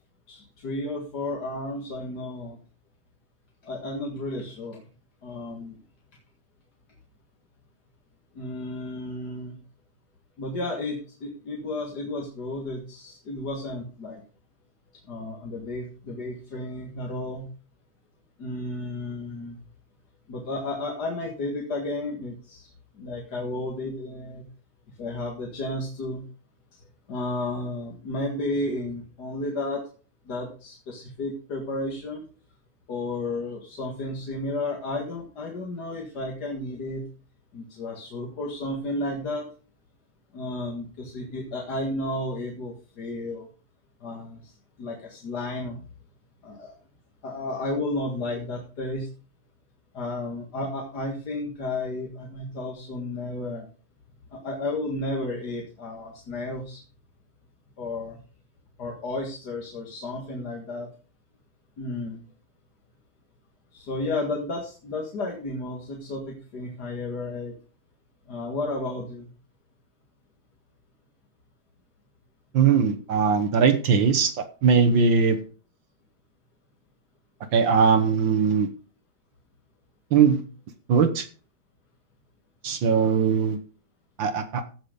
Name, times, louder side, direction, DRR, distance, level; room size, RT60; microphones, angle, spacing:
voice 1, 0.3-2.6 3.6-4.8 5.2-5.8 8.3-9.6 10.4-14.2 15.1-17.5 18.4-19.6 20.3-24.4 25.0-26.2 26.7-26.8 27.1-29.8 30.3-32.2 32.9-37.1 37.5-39.5 40.3-43.5 44.0-45.8 46.4-46.7 47.2-49.1 49.9-53.7 54.3-56.8 57.8-58.2 58.8-60.9 61.8-62.2 63.7-67.5 68.3-69.3, left 2 dB, 50° left, 0 dB, 2.3 m, -32 dB
voice 2, 72.5-75.4 77.5-78.7 80.1-80.4 80.9-81.3 82.6-83.6 84.2-84.6, right 6 dB, 65° right, 7 dB, 1.7 m, -20 dB
15.5 x 6.2 x 5.1 m, 0.37 s
omnidirectional pair, 2.4 m